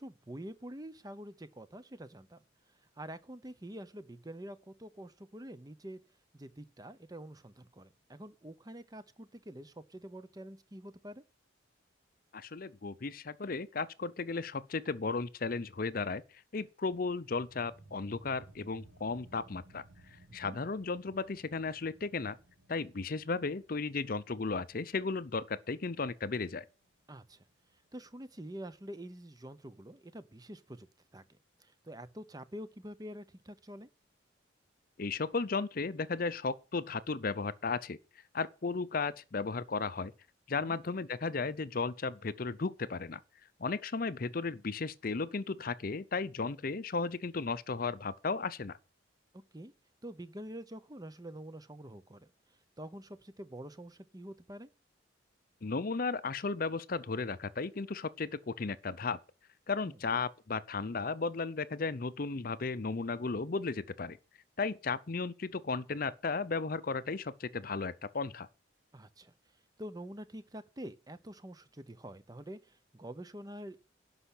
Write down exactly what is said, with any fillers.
তো বইয়ে পড়েই সাগরের যে কথা সেটা জানতাম। আর এখন দেখি আসলে বিজ্ঞানীরা কত কষ্ট করে নিচের যে দিকটা এটা অনুসন্ধান করেন। এখন ওখানে কাজ করতে গেলে সবচেয়ে বড় চ্যালেঞ্জ কি হতে পারে? আসলে গভীর সাগরে কাজ করতে গেলে সবচাইতে বড় চ্যালেঞ্জ হয়ে দাঁড়ায় এই প্রবল জলচাপ, অন্ধকার এবং কম তাপমাত্রা। সাধারণ যন্ত্রপাতি সেখানে আসলে টেকে না। তাই বিশেষভাবে তৈরি যে যন্ত্রগুলো আছে সেগুলোর দরকারটাই কিন্তু অনেকটা বেড়ে যায়। আচ্ছা। তো শুনেছি আসলে এই যে যন্ত্রগুলো এটা বিশেষ প্রযুক্তি থাকে। তো এত চাপেও কিভাবে এরা ঠিকঠাক চলে? এই সকল যন্ত্রে দেখা যায় শক্ত ধাতুর ব্যবহারটা আছে, আর পরু কাজ ব্যবহার করা হয়, যার হুম। মাধ্যমে দেখা যায় যে জলচাপ ভেতরে ঢুকতে পারে না। অনেক সময় ভেতরের বিশেষ তেলও কিন্তু থাকে, তাই যন্ত্রে সহজে কিন্তু নষ্ট হওয়ার ভাবটাও আসে না। ওকে। তো বিজ্ঞানীরা যখন আসলে নমুনা সংগ্রহ করেন তখন সবচেয়ে বড় সমস্যা কি হতে পারে? নমুনার আসল ব্যবস্থা ধরে রাখাটাই কিন্তু সবচাইতে কঠিন একটা ধাপ। কারণ হুম। চাপ বা ঠান্ডা বদলালে দেখা যায় নতুন ভাবে নমুনাগুলো বদলে যেতে পারে। তাই চাপ নিয়ন্ত্রিত কন্টেনারটা ব্যবহার করাটাই সবচাইতে ভালো একটা পন্থা। আচ্ছা। তো নমুনা ঠিক রাখতে এত সমস্যা যদি হয় তাহলে গবেষণার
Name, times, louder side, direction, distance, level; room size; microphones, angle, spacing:
voice 1, 0.0-2.4 3.0-6.0 6.3-11.2 20.3-20.6 27.1-27.4 27.9-30.9 31.1-31.2 31.6-33.9 40.6-40.8 49.5-49.7 50.0-52.3 52.8-54.7 59.8-60.0 68.9-69.3 69.8-73.8, right 1 dB, 20° right, 0.7 m, -46 dB
voice 2, 12.3-16.2 16.5-19.8 20.3-22.4 22.7-26.6 35.0-38.0 38.3-40.1 40.5-43.2 43.6-48.8 55.6-59.2 59.7-64.2 64.6-68.5, left 4 dB, 45° left, 0.6 m, -35 dB
sound 1, 16.9-28.0, right 2 dB, 55° right, 2.0 m, -61 dB
11.5 x 5.7 x 8.2 m
head